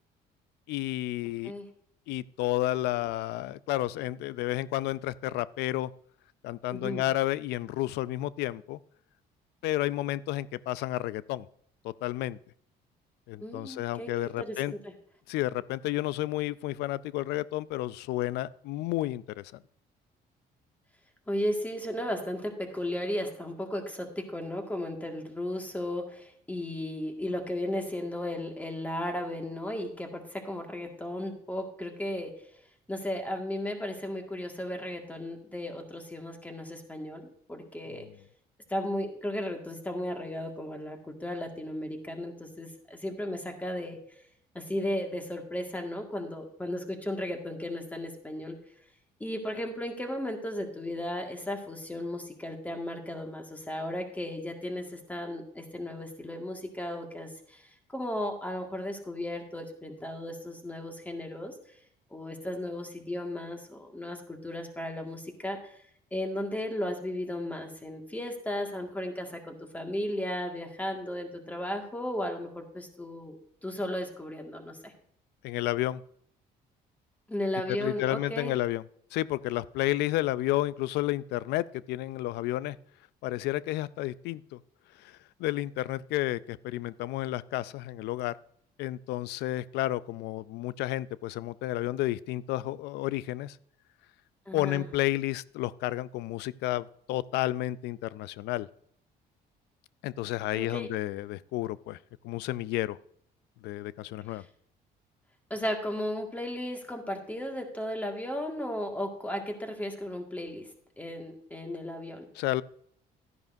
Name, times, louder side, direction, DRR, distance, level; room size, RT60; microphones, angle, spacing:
voice 1, 0.7-1.5 2.1-5.9 6.4-8.8 9.6-11.5 11.8-12.4 13.3-14.7 15.3-19.6 75.4-76.0 77.7-78.8 79.1-82.8 83.2-84.6 85.0-88.3 88.8-93.6 94.5-98.7 100.0-102.0 102.2-103.0 103.6-104.5 112.4-112.6, left 15 dB, 80° left, 18 dB, 0.4 m, -31 dB
voice 2, 6.7-7.1 13.4-14.1 14.4-14.6 14.8-14.9 21.3-32.5 32.9-38.1 38.7-44.0 44.5-48.6 49.2-61.5 62.1-65.8 66.1-73.4 73.6-74.9 77.3-78.6 94.5-94.9 100.5-100.9 104.3-104.5 105.5-110.7 111.0-112.2, left 1 dB, 10° left, 3 dB, 1.9 m, -35 dB
12.5 x 10.5 x 2.6 m, 0.66 s
cardioid pair, 110°, 17 cm